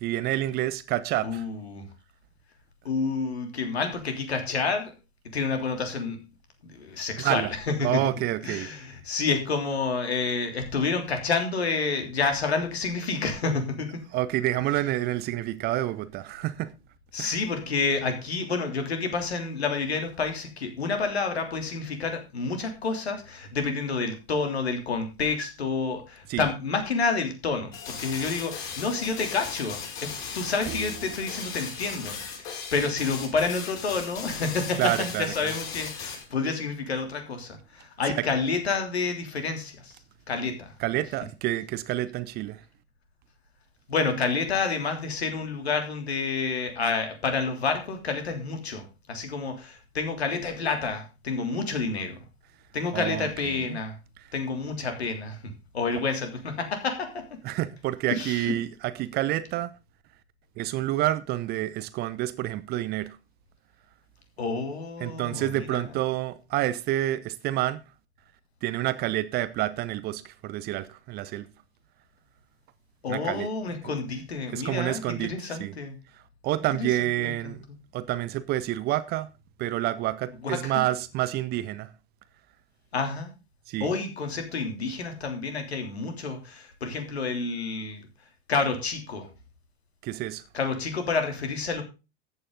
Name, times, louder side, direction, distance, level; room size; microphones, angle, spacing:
voice 1, 0.0-1.4 7.2-7.5 7.8-8.7 14.1-16.7 17.2-17.4 26.3-26.5 30.7-30.8 34.8-35.5 38.1-38.2 40.8-42.6 52.9-53.8 57.4-59.7 60.6-63.2 65.0-67.8 68.6-71.5 73.1-73.5 74.5-75.7 76.4-77.6 77.9-79.3 79.6-81.9 83.7-83.9 90.0-90.4, right 14 dB, 30° right, 0.8 m, -28 dB
voice 2, 1.2-1.9 2.8-4.9 5.3-6.2 6.6-8.0 8.4-14.0 17.1-39.9 40.3-40.7 43.9-52.2 52.7-54.0 54.3-55.4 55.7-57.4 58.1-58.5 64.4-65.8 73.0-75.9 76.8-76.9 77.2-77.5 80.4-80.8 82.9-83.3 83.8-88.1 88.5-89.3 90.5-91.8, left 4 dB, 70° left, 3.2 m, -29 dB
sound 1, 27.7-36.2, left 6 dB, 35° left, 5.1 m, -37 dB
14.0 x 8.7 x 3.9 m
figure-of-eight pair, 95°, 33 cm